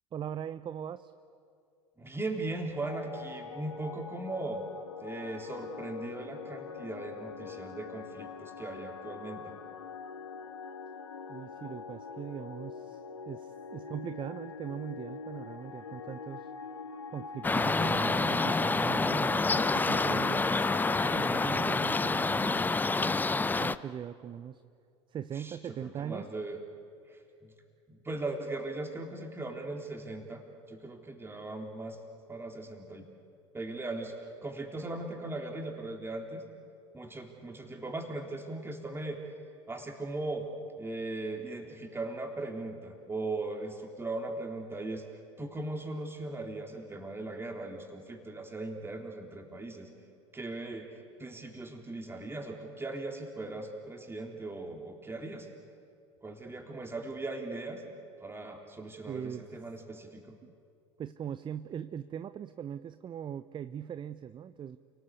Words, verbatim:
Hola Brian, ¿cómo vas? Bien, bien, Juan, aquí un poco como eh, sorprendido de la cantidad de noticias de conflictos que hay actualmente. Uy, sí, lo que pasa es que, digamos, es, es complicado, ¿no? El tema mundial, el panorama mundial con tantos conflictos y guerras. Creo que lleva como unos sesenta, Yo creo setenta que más años. de... Pues las guerrillas creo que se crearon en el sesenta. Yo creo que ya van más para sesenta y pégale años. Conflicto solamente con la guerrilla, pero desde antes, mucho, mucho tiempo más. Pero entonces como que esto me hace como eh, identificar una pregunta o estructurar una pregunta y es, ¿tú cómo solucionarías el tema de la guerra, de los conflictos, ya sea internos entre países? ¿Qué eh, principios utilizarías o tú qué harías si fueras presidente o, o qué harías? ¿Cuál sería como esa lluvia de ideas para solucionar ese tema en Pues, específico? pues como siempre, el, el tema principalmente es como que hay diferencias, ¿no? Entonces,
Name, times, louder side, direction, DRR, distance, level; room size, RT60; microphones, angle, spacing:
voice 1, 0.1-1.1 11.3-16.5 17.1-20.5 21.1-23.3 23.6-24.6 25.1-26.3 59.1-59.5 60.4-60.5 61.0-64.8, right 9 dB, 30° right, 13 dB, 0.7 m, -40 dB
voice 2, 2.0-4.6 5.0-9.5 25.3-26.6 27.1-27.5 27.9-30.4 30.7-32.0 32.3-33.1 33.5-36.5 36.9-39.3 39.7-40.5 40.8-45.0 45.4-49.9 50.3-55.5 56.2-57.8 58.2-60.4, right 2 dB, 15° right, 3 dB, 3.7 m, -39 dB
sound 1, 2.9-21.5, left 5 dB, 85° left, 1.2 m, -43 dB
City morning, 17.4-23.8, left 3 dB, 10° left, 0.6 m, -28 dB
29.0 x 19.0 x 8.4 m, 2.5 s
hypercardioid pair, 75°, 15 cm